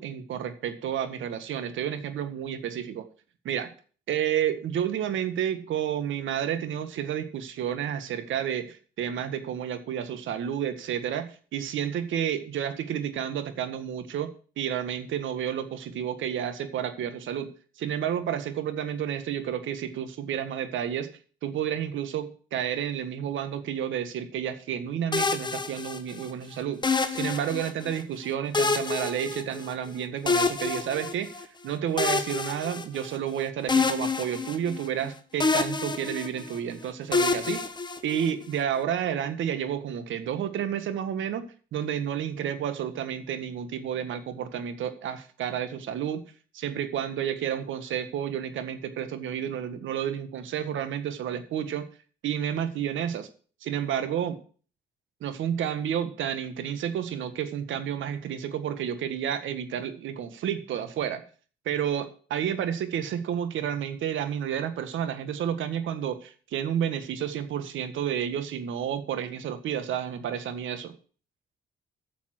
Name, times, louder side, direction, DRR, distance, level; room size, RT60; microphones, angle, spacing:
voice 1, 0.0-3.1 3.4-3.7 4.1-17.5 17.8-21.1 21.4-26.8 27.1-37.6 38.0-41.4 41.7-46.2 46.5-51.9 52.2-53.3 53.6-54.4 55.2-61.2 61.6-70.9, right 9 dB, 75° right, 11 dB, 1.7 m, -30 dB
sound 1, 25.1-26.3 26.8-28.0 28.5-29.9 30.3-31.4 32.0-33.3 33.7-35.1 35.4-36.6 37.1-38.5, left 4 dB, 20° left, 1.3 m, -28 dB
9.2 x 7.3 x 7.8 m, 0.41 s
cardioid pair, 90°, 20 cm